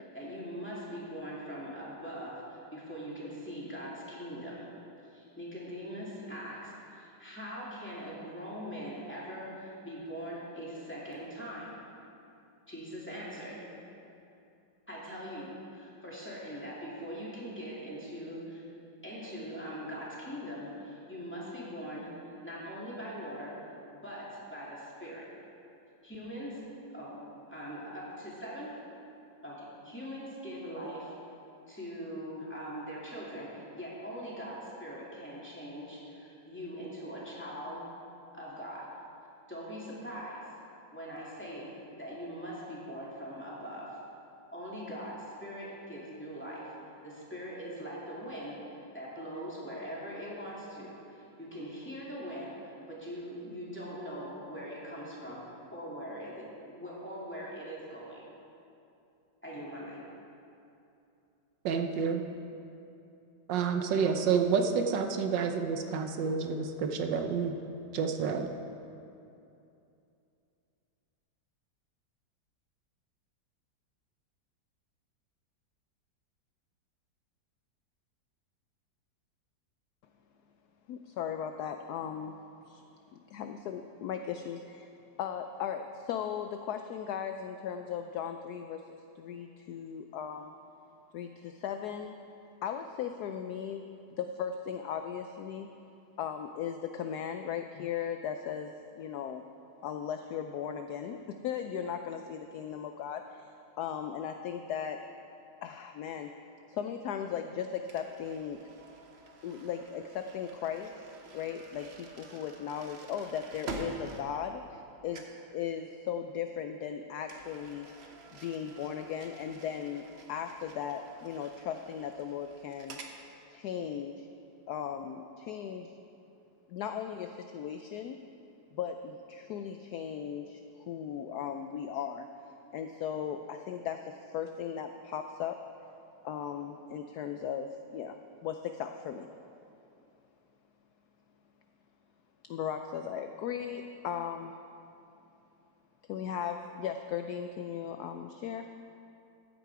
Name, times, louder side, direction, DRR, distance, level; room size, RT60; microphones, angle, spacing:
voice 1, 0.1-4.7 5.1-11.8 12.7-13.7 14.9-18.6 19.0-22.1 22.4-25.3 26.0-26.6 26.9-28.8 29.4-31.1 31.7-37.9 38.3-38.9 39.5-40.4 40.9-44.0 44.5-46.7 47.0-55.4 55.7-58.3 59.4-60.0, equal, 5° left, -7 dB, 2.6 m, -42 dB
voice 2, 61.6-62.2 63.5-67.5 67.9-68.5, right 6 dB, 80° right, 5 dB, 1.4 m, -29 dB
voice 3, 80.9-82.4 82.7-82.8 83.1-84.9 85.2-90.5 91.1-92.1 92.6-93.8 94.1-95.7 96.2-99.4 99.8-103.5 103.8-105.0 105.6-106.3 106.7-108.6 109.4-111.0 111.3-115.3 115.5-117.9 118.3-123.0 123.5-124.3 124.7-125.9 126.7-128.2 128.7-132.3 132.7-135.6 136.2-139.3 142.5-144.5 146.1-148.7, left 8 dB, 70° left, 6 dB, 1.0 m, -37 dB
sound 1, 107.9-114.9 115.1-115.5 117.2-123.2, right 2 dB, 45° right, 1.0 m, -48 dB
14.0 x 9.1 x 4.8 m, 2.7 s
omnidirectional pair, 2.0 m